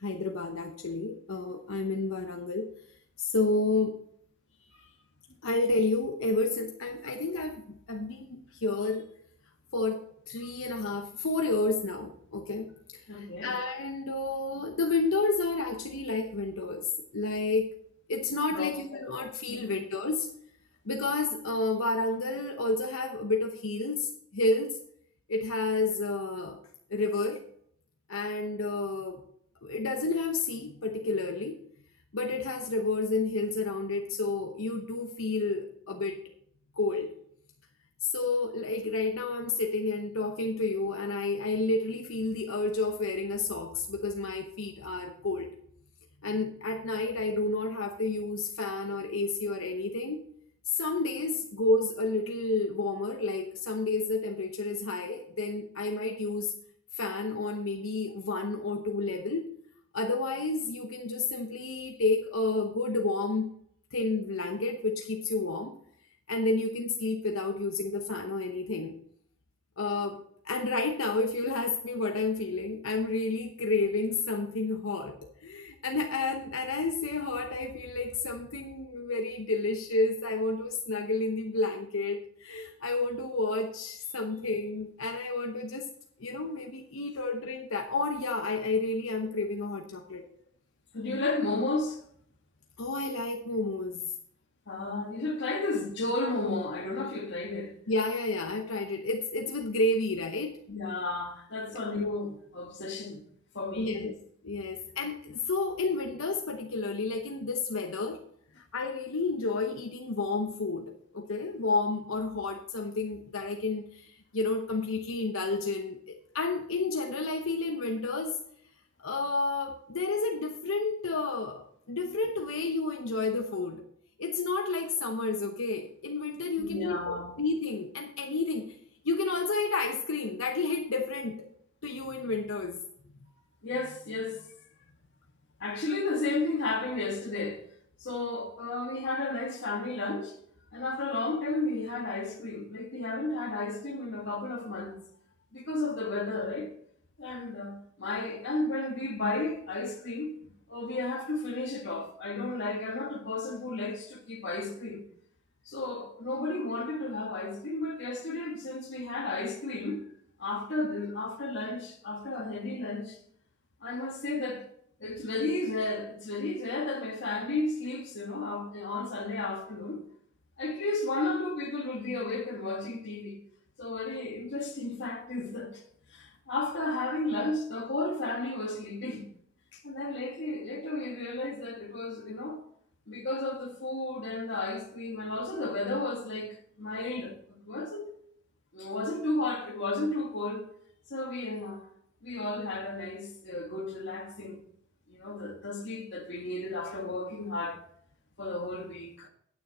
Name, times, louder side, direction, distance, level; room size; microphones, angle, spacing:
voice 1, 0.0-2.7 3.2-4.0 5.4-9.1 9.7-17.7 18.1-20.3 20.8-24.8 25.3-26.6 26.9-27.4 28.1-29.2 29.6-31.6 32.1-36.2 36.7-37.1 38.0-45.5 46.2-50.2 50.7-56.5 56.9-59.5 59.9-63.5 63.9-65.8 66.3-68.9 69.8-85.9 86.2-90.2 92.8-94.1 97.9-100.6 103.8-104.1 104.4-108.2 108.6-118.4 119.0-123.8 124.2-128.8 129.0-131.5 131.8-132.8, left 3 dB, 90° left, 0.9 m, -30 dB
voice 2, 13.1-13.5 18.5-19.0 19.5-19.8 90.9-92.0 94.7-97.7 100.7-103.2 103.5-104.1 126.6-127.3 133.6-134.5 135.6-137.6 138.0-140.4 140.7-145.0 145.5-146.7 147.2-155.0 155.7-160.0 160.4-163.2 163.8-164.6 165.0-170.1 170.6-173.4 173.8-175.8 176.1-179.3 179.7-182.6 183.1-188.1 188.7-190.7 191.1-191.9 192.2-194.6 195.1-197.8 198.4-199.3, left 2 dB, 60° left, 2.1 m, -33 dB
9.4 x 9.3 x 4.3 m
head